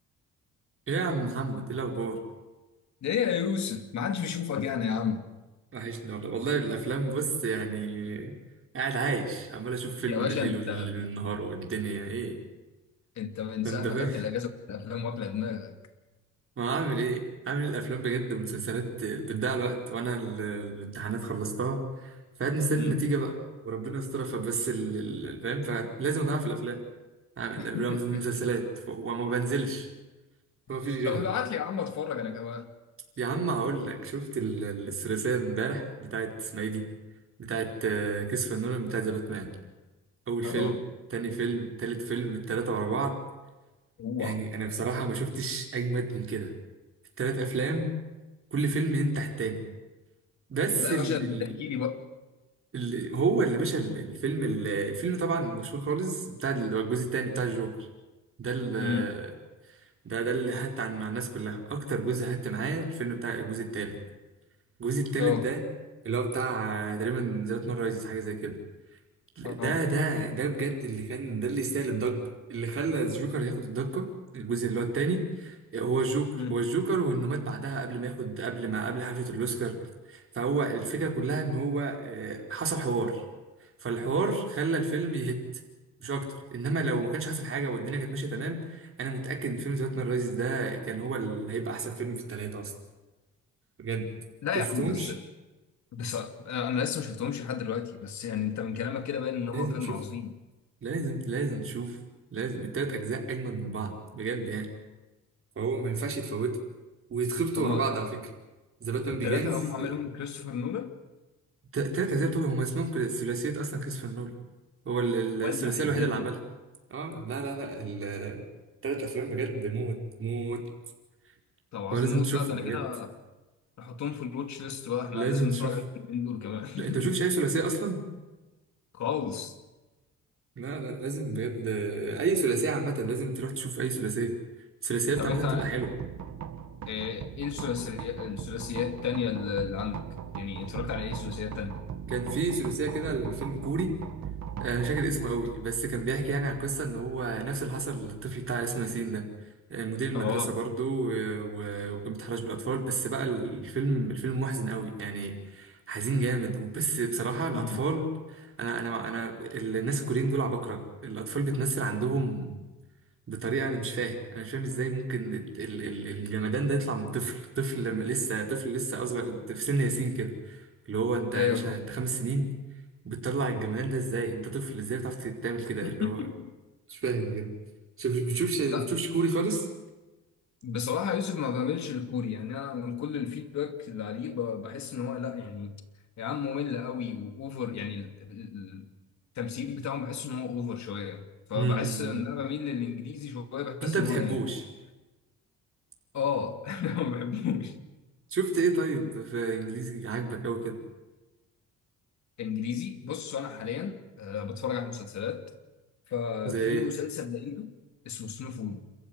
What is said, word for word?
ايه يا عم محمد، ايه الاخبار؟ ليه يا يوسف ما حدش بيشوفك يعني يا عم؟ وحشني والله والله الافلام، بص يعني قاعد عايش عمال اشوف يا فيلم باشا حلو انت النهار والدنيا ايه. انت من ساعه انت ما خدت فاهم. الاجازه في الافلام واكله دماغك. ما اعمل ايه، اعمل الافلام بجد، مسلسلات بتضيع الوقت، وانا ال- الامتحانات خلصتها، فقاعد مستني النتيجه بقى وربنا يستر. فبس ال- ال- الفهم، فلازم اضيع في الافلام، اعمل الافلام مسلسلات وما بنزلش، ما فيش طب ابعت غيرها. لي يا عم اتفرج انا كمان. يا عم هقول لك، شفت ال- ال- الثلاثيه امبارح بتاعت اسمها ايه دي، بتاعت آه، كريستوفر نولان، بتاعت ذا باتمان. اول فيلم، اه. تاني فيلم، تالت فيلم، التلاته ورا بعض. يعني اوعى. انا بصراحه ما شفتش اجمد من كده. التلات افلام، كل فيلم ينتح التاني. لا بس يا باشا ال... انت ال... تحكي لي بقى. ال... هو اللي باشا ال- الفيلم ال... الفيلم طبعا مشهور خالص، بتاع ال- الجزء التاني بتاع الجوكر. ده ال... امم. ده ده اللي حت عن مع الناس كلها، اكتر جزء حت معايا الفيلم بتاع الجزء التالت. الجزء التالت اه. ده اللي هو بتاع تقريبا ذا باتمان رايزز، حاجه زي كده. ده اه. ده ده بجد اللي كان، ده اللي يستاهل الضجه، اللي خلى الجوكر ياخد الضجه. الجزء اللي هو التاني، هو الجوكر هو امم. الجوكر وانه مات بعدها، قبل ما ياخد، قبل ما قبل حفله الاوسكار. فهو الفكره كلها ان هو آه، حصل حوار، فالحوار خلى الفيلم يهت، مش اكتر. انما لو ما كانش حصل حاجه والدنيا كانت ماشيه تمام، انا متاكد ان فيلم ذا باتمان رايزز ده كان هو اللي هيبقى احسن فيلم في الثلاثه اصلا. بجد لا انت يا عم بس. شفتهمش؟ بس انا لسه ما شفتهمش لحد دلوقتي، بس يعني انت من كلامك كده باين ان هو لازم فيلم تشوفه، عظيم. لازم لازم تشوفه، لازم. التلات أجزاء أجمل من بعض بجد يعني، فهو ما ينفعش يتفوته، ويتخبطوا ورا بعض هما على فكرة. ذا باتمان الثلاثه هم بيجنز. عاملهم كريستوفر نولان. التلات أجزاء بتوعهم هم اسمهم كده ثلاثية أصلا، كريستوفر نولان هو ال- ال- ولا الثلاثية الوحيدة اللي اي. عملها. اه لا لا لا ال- التلات أفلام بجد موت موت. طب هو عظيم لازم موت. لا ده تشوفهم انا بجد، كده احطهم في الواتش ليست بقى، احنا لازم لازم نتفرج عليهم تشوف. اليومين دول كمان. لا أنت مشوفتش أي ثلاثية أصلا؟ خالص. لا لا لازم بجد، أي ثلاثية عامة لازم تروح تشوف أي ثلاثية. الثلاثيات طب عامة بتبقى انت حلوة. آه، ايه الثلاثيات الثلاثيات التانية اللي عندك؟ يعني اتفرجت على ايه ثلاثيات تانية؟ كان في ثلاثية كده الفيلم كوري، آه، مش فاكر اسمه قوي، بس كان بيحكي يعني عن قصة ان هو نفس اللي حصل للطفل بتاع اسمه ياسين ده، آه، مدير المدرسة اه. برضه و- و- وكان بيتحرش بالأطفال. بس بقى الفيلم الفيلم محزن قوي يعني، حزين جامد. بس بصراحة امم. الأطفال، أنا أنا أنا الناس الكوريين دول عباقرة، الأطفال بتمثل عندهم بطريقة أنا مش فاهم، أنا مش فاهم إزاي ممكن ال- ال- ال- الجمدان ده يطلع من طفل، طفل لما لسه طفل لسه أصغر في سن ياسين كده، اللي هو أنت يا ايوه باشا أنت فاهم. خمس سنين، بتطلع الجمدان ده إزاي؟ أنت طفل إزاي بتعرف تعمل كده؟ اللي هو مش فاهم بجد. شوف، بتشوفش لا بتشوفش كوري خالص؟ بصراحة يوسف ما بعملش الكوري، يعني انا من كل الفيدباك اللي عليه ب- بحس ان هو لا يعني يا عم ممل قوي واوفر، يعني ال- ال- التمثيل بتاعهم بحس ان هو اوفر شوية، فبحس ان انا امم. بميل للانجليزي شوية، أنت بحس ان هو بتحبوش؟ يعني اه. ما بحبوش. شفت إيه طيب في إنجليزي عاجبك أوي كده؟ انجليزي بص انا حاليا آه، بتفرج على مسلسلات، زي ففي إيه؟ مسلسل لقيته اسمه سنو فول.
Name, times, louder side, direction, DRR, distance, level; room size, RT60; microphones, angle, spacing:
voice 1, 0.9-2.2 5.7-8.3 8.7-12.4 13.6-14.2 16.6-23.3 23.6-26.8 27.4-29.9 30.7-31.2 33.2-36.8 37.4-39.5 40.3-40.8 41.1-43.2 44.2-46.5 47.2-47.9 48.5-49.6 50.5-51.6 52.7-57.8 58.4-59.3 59.7-59.8 60.0-64.0 64.8-65.6 66.0-68.6 69.4-72.2 72.5-74.1 74.3-79.8 80.1-83.2 83.8-85.4 86.0-92.7 93.8-94.1 94.5-95.1 99.5-100.0 100.8-102.0 102.3-104.7 105.6-106.6 107.1-108.1 108.8-110.0 111.7-114.3 114.8-116.4 116.9-118.5 118.8-120.6 121.9-122.8 125.1-125.7 126.8-128.0 130.6-134.3 134.8-135.9 142.1-143.9 144.6-149.3 149.7-162.5 163.3-172.5 173.0-176.2 176.9-177.5 178.0-179.7 191.5-192.2 193.8-194.6 198.3-200.8 206.4-206.9, right 3 dB, 45° right, 2 dB, 4.8 m, -30 dB
voice 2, 3.0-5.3 10.1-11.1 13.2-15.8 22.8-22.9 27.6-28.2 31.0-32.7 40.4-40.8 44.0-44.4 50.8-52.0 58.8-59.1 65.2-65.5 69.4-69.8 76.4-76.6 94.4-95.2 95.9-100.3 107.6-107.9 109.1-110.9 115.4-116.3 121.7-123.1 123.8-127.2 128.9-129.6 135.2-135.7 136.9-140.1 140.3-141.8 150.1-150.5 157.5-157.8 171.3-171.8 175.8-176.5 178.7-178.9 180.6-185.8 186.2-188.9 189.4-194.6 196.1-197.8 202.4-205.5 206.1-207.7 208.0-208.9, left 7 dB, 60° left, 7 dB, 2.8 m, -32 dB
sound 1, 135.1-149.0, right 8 dB, 60° right, 2.0 m, -40 dB
28.0 x 15.0 x 9.8 m, 1.1 s
cardioid pair, 105°, 31 cm